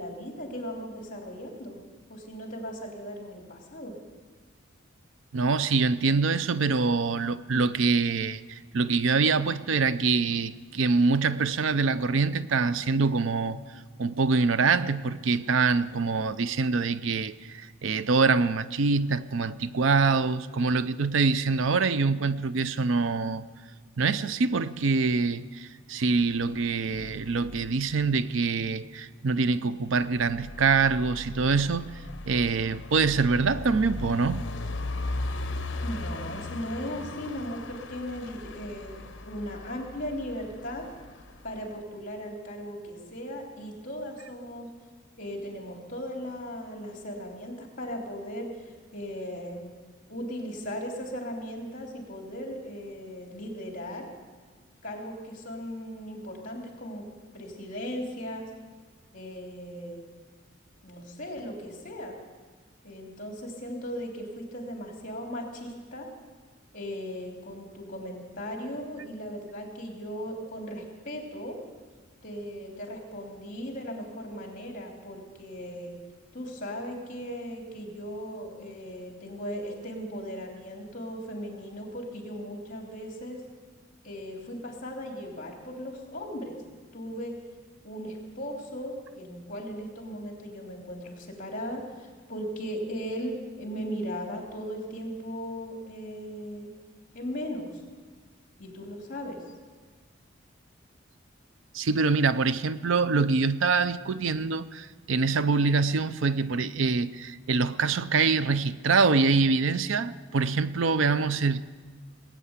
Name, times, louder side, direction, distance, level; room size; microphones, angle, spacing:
voice 1, 0.0-1.8 2.1-3.9 35.8-40.9 41.4-44.7 45.2-49.7 50.1-54.1 54.8-57.1 57.3-58.5 59.1-60.0 60.8-62.1 62.8-66.1 66.7-71.6 72.2-75.9 76.3-83.4 84.0-86.6 86.9-87.3 87.8-96.7 97.1-97.7 98.6-99.4, equal, 40° left, 3.2 m, -37 dB
voice 2, 5.3-13.6 14.0-23.4 24.0-34.4 101.7-111.7, right 4 dB, 70° right, 0.5 m, -25 dB
sound 1, 26.2-28.4 30.0-41.8, left 2 dB, 60° left, 0.9 m, -38 dB
20.0 x 8.9 x 8.2 m
head